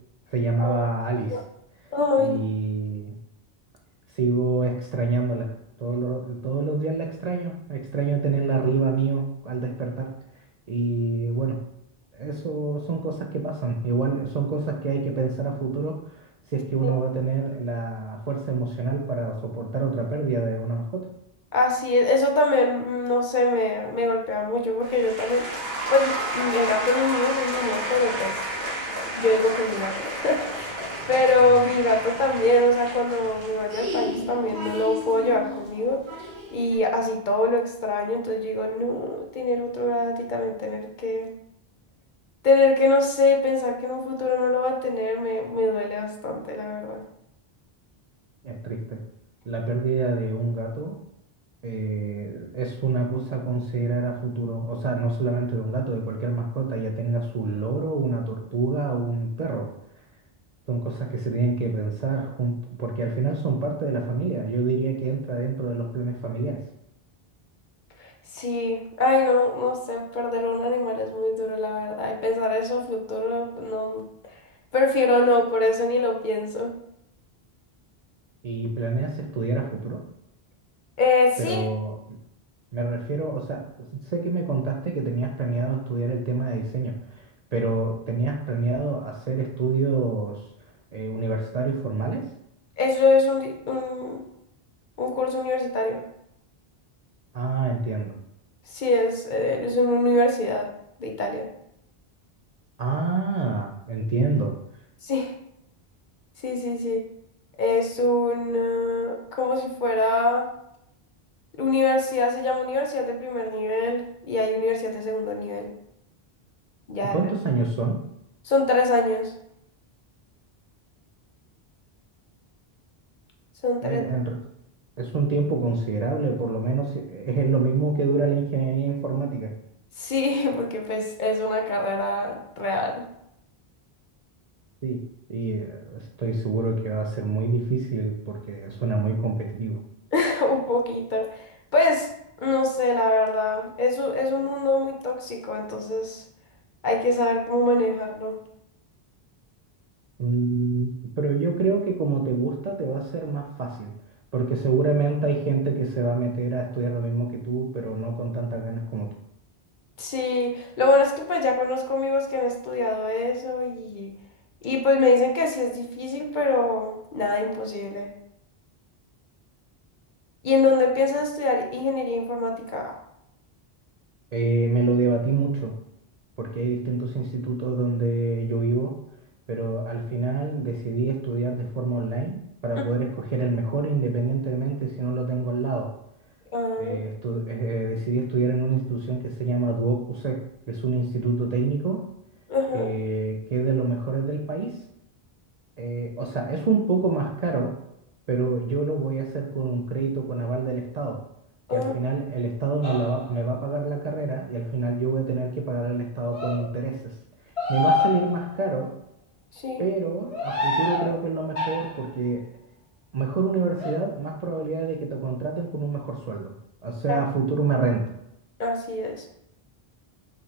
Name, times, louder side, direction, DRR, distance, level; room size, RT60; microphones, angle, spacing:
voice 1, 0.3-1.4 2.2-3.1 4.1-5.5 5.8-10.1 10.7-11.6 12.1-21.1 48.4-49.0 49.5-50.9 51.6-59.7 60.7-66.6 78.4-80.0 81.4-82.0 82.7-83.6 84.0-90.4 90.9-92.3 97.3-98.1 102.8-104.5 117.1-118.0 123.8-124.4 125.0-129.5 134.8-135.0 135.3-139.8 150.2-150.9 151.2-153.9 154.3-159.1 174.3-175.7 176.4-178.9 179.5-185.9 186.8-190.4 190.7-192.0 192.7-194.8 195.8-197.7 198.3-201.2 201.7-207.1 207.7-208.9 209.8-212.4 213.1-216.5 216.8-218.0, right 4 dB, 50° right, 1 dB, 0.5 m, -26 dB
voice 2, 1.9-2.4 16.8-16.9 21.5-25.5 25.9-28.4 29.1-36.0 36.5-41.3 42.4-47.0 68.0-74.0 74.7-76.7 81.0-81.7 92.8-94.2 95.0-96.0 98.7-100.7 101.0-101.5 105.0-105.3 106.4-107.1 107.6-110.5 111.6-115.7 116.9-117.2 118.4-119.3 123.6-124.0 130.0-133.0 140.1-142.1 142.4-146.2 146.8-148.4 160.0-164.1 164.6-168.1 170.4-172.9 186.5-187.0 192.5-192.9 201.7-201.9 209.6-209.8 217.1-217.2 218.6-219.3, left 2 dB, 55° left, 2 dB, 0.7 m, -24 dB
sound 1, 24.8-36.8, equal, 70° right, 1.3 m, -32 dB
sound 2, 202.8-203.4 206.3-206.6 207.6-208.7 210.2-211.2 211.6-212.1 213.7-214.0, left 3 dB, 85° left, 1.4 m, -27 dB
5.0 x 3.1 x 2.8 m, 0.77 s
omnidirectional pair, 1.0 m